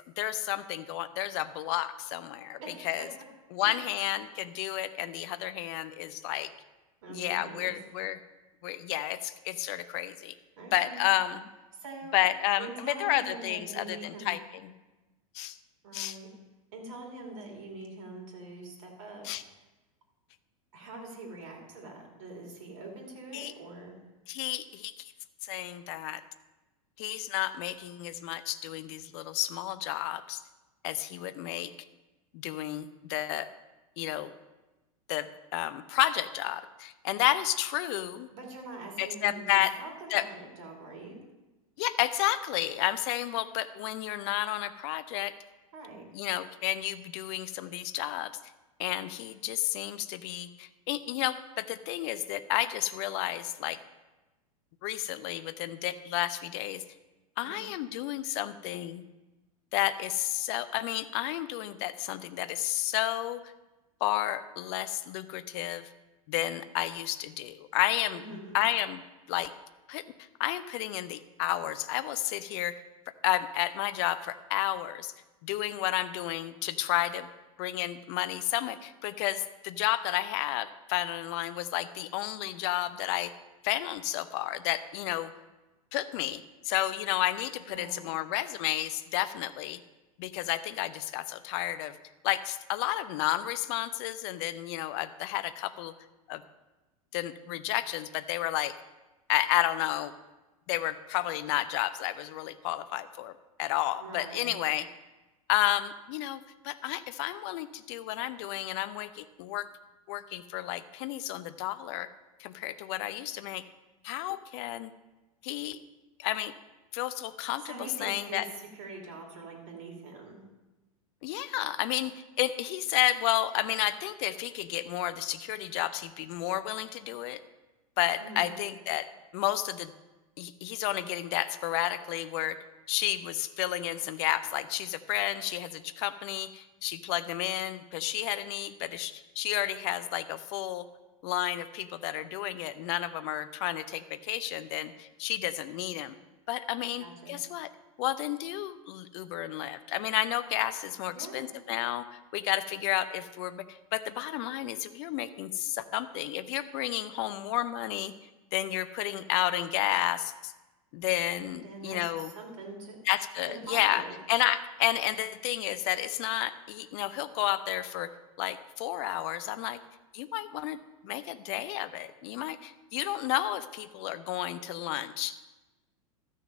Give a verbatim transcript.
there's something going there's a block somewhere because one hand can do it and the other hand is like, Oh yeah, we're goodness. we're we're yeah, it's it's sort of crazy. But um but um but there are other things other than typing. He he he keeps saying that he's not making as much doing these little small jobs as he would make doing the, you know, the um, project job. And that is true, except that that yeah, exactly. I'm saying, well, but when you're not on a project, you know, can you be doing some of these jobs? And he just seems to be, y- you know, but the thing is that I just realized, like, recently within the last few days, I am doing something that is so, I mean, I am doing that something that is so far less lucrative than I used to do. I am, I am like, put, I am putting in the hours. I will sit here for, I'm at my job for hours doing what I'm doing to try to bring in money somewhere because the job that I have found online was like the only job that I found so far that, you know, took me. So, you know, I need to put in some more resumes, definitely, because I think I just got so tired of like s- a lot of non responses. And then, you know, I, I had a couple of den- rejections, but they were like, I, I don't know, they were probably not jobs that I was really qualified for at all. But anyway, um, you know, but I if I'm willing to do what I'm doing and I'm working work working for like pennies on the dollar compared to what I used to make, how can he I mean, feel so comfortable saying that yeah, I mean, it, he said, well, I mean, I think that if he could get more of the security jobs, he'd be more willing to do it. But I think that most of the, he- he's only getting that sporadically where she was filling in some gaps. Like she's a friend, she has a j- company, she plugged them in because she had a need, but if sh- she already has like a full line of people that are doing it. None of them are trying to take vacation, then she doesn't need him. But I mean, guess what? Well, then do L- Uber and Lyft. I mean, I know gas is more expensive now. We got to figure out if we're, ma- but the bottom line is if you're making something, if you're bringing home more money than you're putting out in gas, then, you know, that's good. Yeah. And I and and the thing is that it's not, he- you know, he'll go out there for like four hours. I'm like, you might want to make a day of it. You might, you don't know if people are going to lunch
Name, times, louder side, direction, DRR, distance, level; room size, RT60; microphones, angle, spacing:
voice 1, 0.2-2.6 2.8-3.1 3.5-6.5 7.1-8.2 8.6-10.4 10.7-11.5 12.1-14.7 15.3-15.6 15.9-16.2 19.2-19.4 23.3-23.5 24.3-25.1 25.4-26.2 27.0-30.4 30.8-31.7 32.3-33.5 34.0-34.3 35.1-38.3 39.0-39.8 40.1-40.3 41.8-45.3 46.1-48.3 48.8-53.8 54.8-56.8 57.4-59.1 59.7-63.4 64.0-65.9 66.3-69.0 69.3-69.5 69.9-70.0 70.4-72.8 73.2-75.1 75.4-77.3 77.6-83.3 83.6-85.3 85.9-89.8 90.2-92.0 92.2-95.9 96.3-96.4 97.1-98.8 99.3-100.1 100.7-103.3 103.6-104.9 105.5-109.7 110.1-112.1 112.4-113.6 114.0-114.9 115.4-115.8 116.2-116.5 116.9-117.7 118.0-118.5 121.2-122.1 122.4-127.4 128.0-129.9 130.4-140.9 141.2-146.1 146.5-147.7 148.0-158.1 158.5-160.5 160.9-162.3 163.1-168.1 168.4-169.8 170.1-170.8 171.0-175.5, left 15 dB, 45° left, 14 dB, 0.6 m, -31 dB
voice 2, 2.6-3.1 3.6-3.9 7.0-7.8 10.6-11.0 11.7-12.2 12.6-14.3 15.8-16.3 16.7-19.6 20.7-23.9 38.3-39.9 40.2-41.2 45.7-46.0 57.4-57.7 68.1-68.6 87.7-88.0 104.0-104.6 117.6-120.4 128.2-128.6 147.0-147.4 151.1-151.5 161.5-163.0 163.4-164.2, right 3 dB, 60° right, 0 dB, 2.8 m, -44 dB
13.5 x 6.4 x 5.3 m, 1.1 s
figure-of-eight pair, 95°, 19 cm